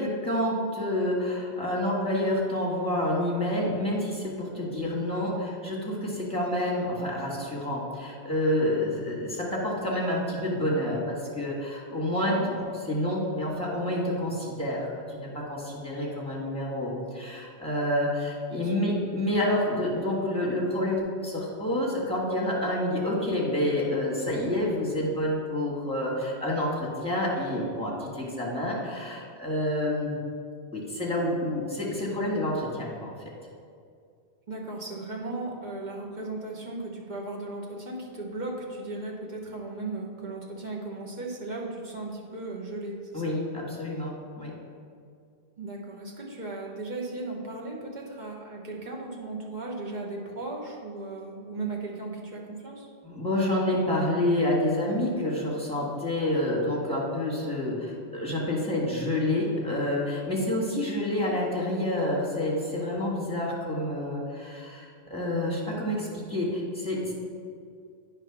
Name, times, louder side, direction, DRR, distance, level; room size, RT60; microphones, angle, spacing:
voice 1, 0.0-30.2 30.7-33.1 43.1-44.5 53.0-67.1, left 1 dB, 5° left, -5 dB, 1.5 m, -28 dB
voice 2, 34.5-43.3 45.6-52.9, right 2 dB, 45° right, -2 dB, 1.2 m, -36 dB
9.1 x 3.4 x 5.9 m, 2.2 s
omnidirectional pair, 1.1 m